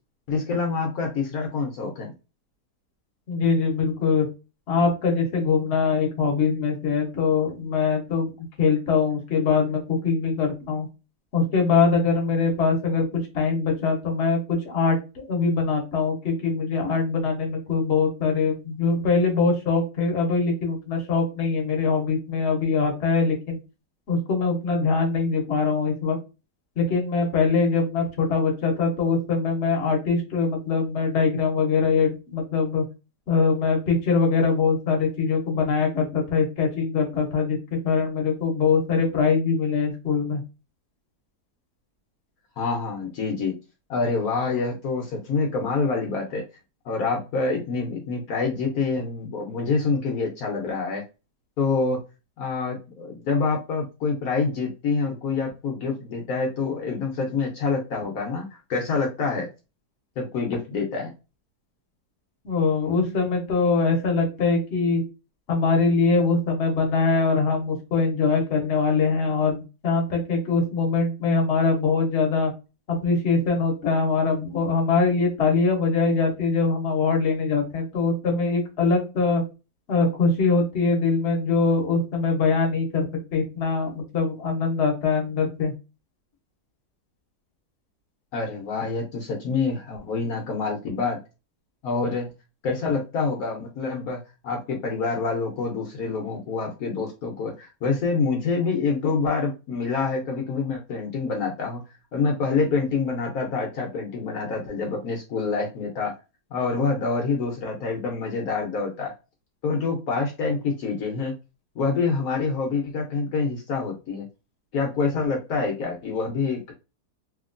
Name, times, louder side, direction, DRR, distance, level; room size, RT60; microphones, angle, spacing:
voice 1, 0.3-2.1 42.6-43.5 43.9-46.4 46.8-51.0 51.6-52.0 52.4-59.5 60.2-61.1 88.3-91.2 91.8-92.3 92.6-101.8 102.1-106.1 106.5-109.1 109.6-111.3 111.7-114.3 114.7-116.7, left 4 dB, 70° left, 0 dB, 1.2 m, -26 dB
voice 2, 3.3-4.2 4.7-10.9 11.3-23.6 24.1-26.2 26.8-32.8 33.3-37.6 37.8-40.4 62.4-65.0 65.5-72.5 72.9-79.4 79.9-85.7, left 4 dB, 45° left, 1 dB, 1.1 m, -23 dB
2.8 x 2.8 x 2.5 m, 0.28 s
omnidirectional pair, 1.7 m